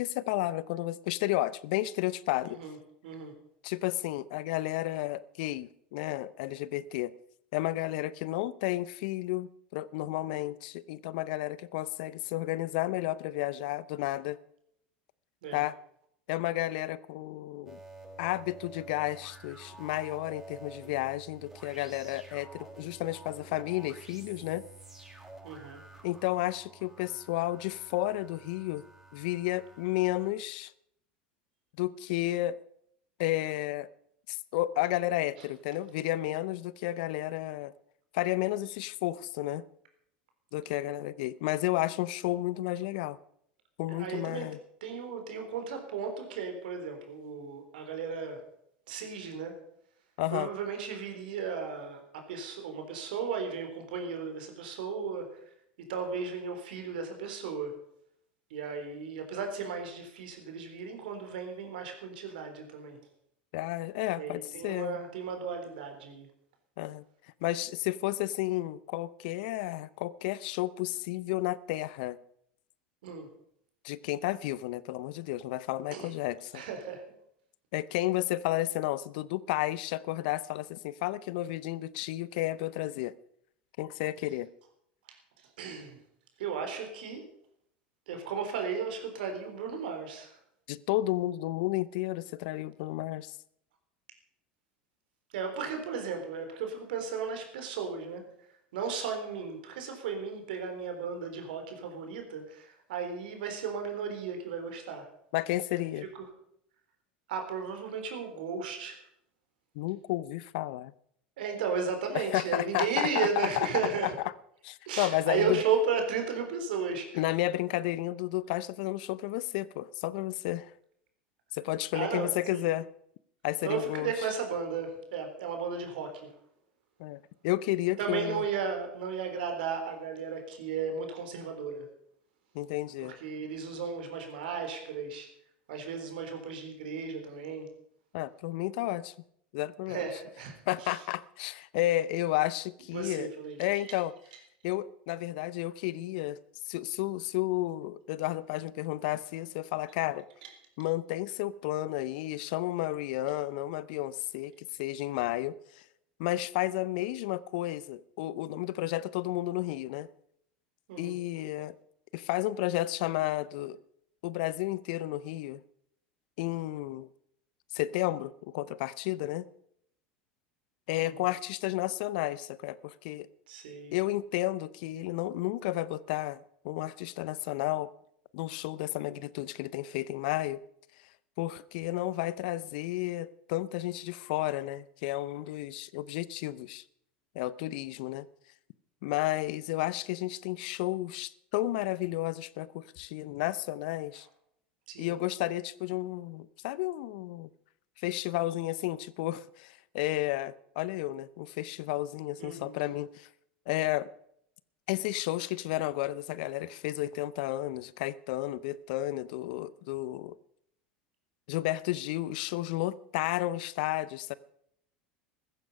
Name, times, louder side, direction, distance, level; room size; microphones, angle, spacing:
voice 1, 0.0-2.6 3.6-7.1 7.5-14.4 15.5-15.7 16.3-17.8 18.2-24.6 26.0-28.8 29.1-30.7 31.8-32.6 33.2-33.9 34.3-37.7 38.1-39.6 40.5-43.2 43.8-44.6 50.2-50.5 63.5-65.0 66.8-67.0 67.4-72.2 73.8-76.6 77.7-83.1 83.8-84.5 90.7-93.4 105.3-106.1 109.8-110.9 112.1-113.7 114.0-114.1 114.6-115.6 117.1-120.7 121.5-122.9 123.4-124.1 127.0-128.4 132.5-133.1 138.1-139.1 139.5-140.0 140.7-143.3 143.6-144.1 144.6-146.4 146.7-150.3 150.8-155.6 156.2-160.1 161.0-161.8 162.1-163.8 164.2-165.6 166.4-167.1 167.7-169.5 170.9-173.3 173.9-176.4 176.6-177.9 178.3-180.6 181.4-186.8 187.3-188.3 189.0-194.3 195.0-197.5 198.0-203.3 203.7-204.1 204.9-210.4 211.5-214.3, left 16 dB, 65° left, 0.6 m, -32 dB
voice 2, 3.0-3.3 15.4-15.6 25.4-25.8 35.4-35.5 43.9-48.4 48.9-49.6 50.3-55.4 55.8-57.7 58.5-63.0 64.2-66.3 73.0-73.3 75.9-76.1 76.5-77.0 85.1-86.0 86.4-87.2 88.1-90.4 95.3-98.2 98.7-105.1 107.3-109.0 111.4-114.1 114.9-117.1 121.9-122.8 123.6-126.3 128.0-131.9 133.0-135.3 135.7-137.7 139.9-141.0 142.9-144.0 150.4-150.5 160.9-161.2 171.0-171.2 173.5-173.9 194.9-195.2 202.4-202.8, right 6 dB, 70° right, 3.8 m, -35 dB
sound 1, 17.7-30.3, right 3 dB, 5° right, 6.3 m, -50 dB
14.5 x 14.5 x 5.4 m
hypercardioid pair, 80°, 5 cm